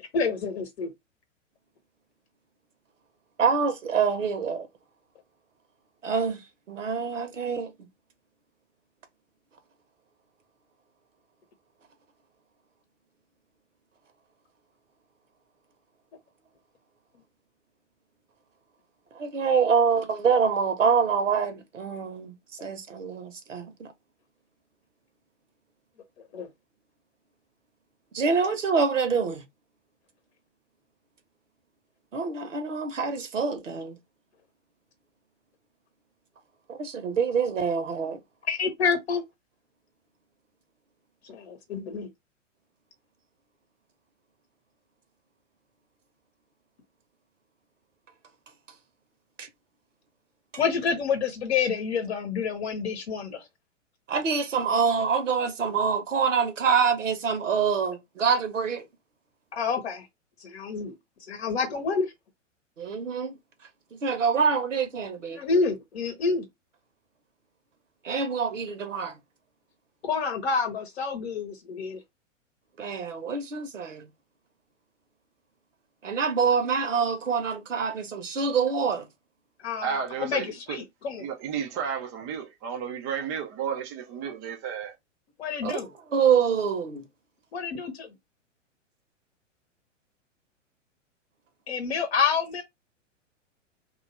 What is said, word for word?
It was interesting. I was, uh, here you go. Uh, no, I can't. I can't, um, let them up. I don't know why, um, say something else. I don't know. Jenna, what you over there doing? I'm not, I know I'm hot as fuck, though. I shouldn't be this damn hot. Hey, Purple. Child, speak to me. What you cooking with the spaghetti? You just gonna do that one dish wonder? I did some, uh, I'm doing some, uh, corn on the cob and some, uh, garlic bread. Oh, okay. Sounds sounds like a winner. Mm-hmm. You can't go wrong with that candy, baby. Mm-mm. Mm-mm. And we gonna eat it tomorrow. Corn on the cob goes so good with spaghetti. Man, what you say? And I boiled my uh, corn on the cob in some sugar water. Um, I will make it sweet. Come on. You need to try it with some milk. I don't know if you drink milk. Boil that shit in some milk next time. What it do? Oh. What it do to? And milk, all milk?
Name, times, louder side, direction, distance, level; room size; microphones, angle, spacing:
voice 1, 0.1-0.9 26.3-26.5 38.5-39.2 41.2-42.1 50.6-53.5 59.5-60.1 60.4-62.1 65.3-66.5 70.0-72.0 79.6-81.3 85.4-85.9 87.5-88.1 91.7-92.6, left 5 dB, 55° left, 0.8 m, -28 dB
voice 2, 3.4-4.7 6.0-6.4 6.7-7.7 19.1-22.3 22.6-23.9 28.1-29.4 32.1-34.0 36.7-38.2 49.4-49.5 54.1-58.8 62.8-63.4 63.9-65.4 68.0-69.1 72.8-74.1 76.0-79.1 85.6-85.8 86.1-87.1, right 6 dB, 75° right, 0.9 m, -26 dB
voice 3, 79.8-80.8 81.2-84.9, right 7 dB, 15° right, 0.3 m, -32 dB
2.8 x 2.4 x 4.1 m
figure-of-eight pair, 105°, 38 cm